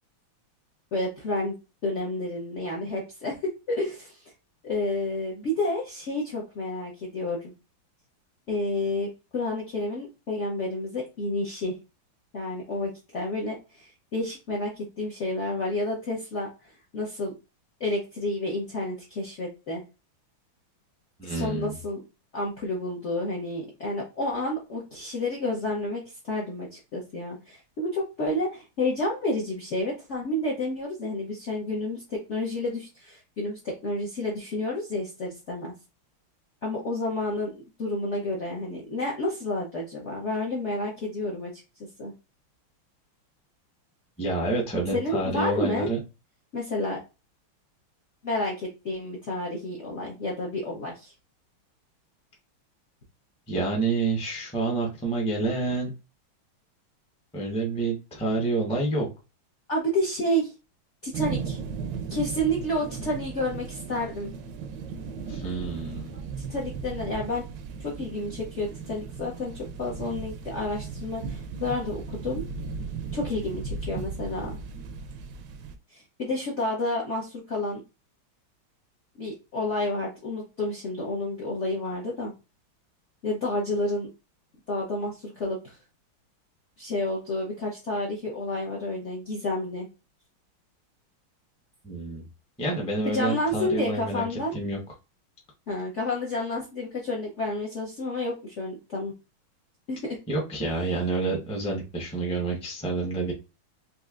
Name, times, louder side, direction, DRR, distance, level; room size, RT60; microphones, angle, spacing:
voice 1, 0.9-4.2 4.6-7.5 8.5-11.8 12.3-17.3 17.8-19.8 21.3-22.0 22.3-35.7 36.6-41.6 42.0-42.1 44.9-45.9 46.5-47.0 48.2-51.1 59.7-60.5 61.0-61.6 62.1-64.3 66.5-67.4 67.8-72.4 73.1-74.6 75.9-77.8 79.2-82.3 83.2-84.1 84.7-85.8 86.8-89.9 93.0-94.5 95.7-99.1 99.9-100.2, left 1 dB, 60° left, -3 dB, 0.8 m, -30 dB
voice 2, 21.2-21.8 44.2-46.0 53.5-55.9 57.3-59.1 65.2-66.1 91.8-92.2 92.6-94.2 94.5-94.8 100.3-103.3, right 3 dB, 5° left, -1 dB, 0.5 m, -28 dB
sound 1, 61.1-75.8, right 5 dB, 75° right, 1.1 m, -36 dB
4.3 x 2.6 x 2.4 m, 0.29 s
omnidirectional pair, 2.3 m